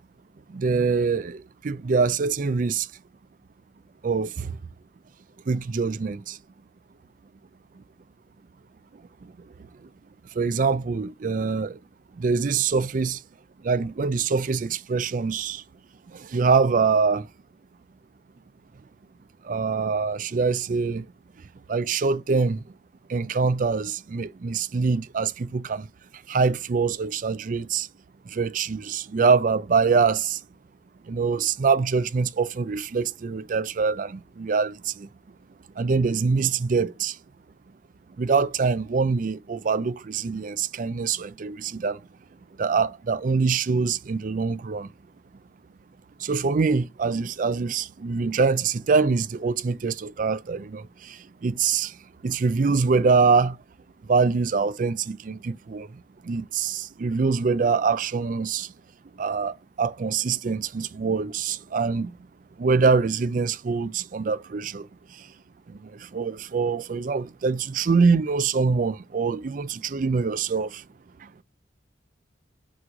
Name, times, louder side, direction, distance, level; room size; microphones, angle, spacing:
voice 1, 0.5-2.9 4.0-4.5 5.5-6.4 10.4-11.8 12.2-13.2 13.6-15.6 16.2-17.3 19.5-21.0 21.7-22.6 23.1-25.9 26.3-27.9 28.3-30.4 31.1-35.1 35.8-37.1 38.2-42.0 42.6-44.9 46.2-51.2 51.4-51.9 52.2-53.6 54.1-55.9 56.2-58.7 59.2-62.1 62.6-64.9 66.1-70.8, right 5 dB, 45° right, 0.4 m, -24 dB
6.1 x 3.1 x 5.1 m
head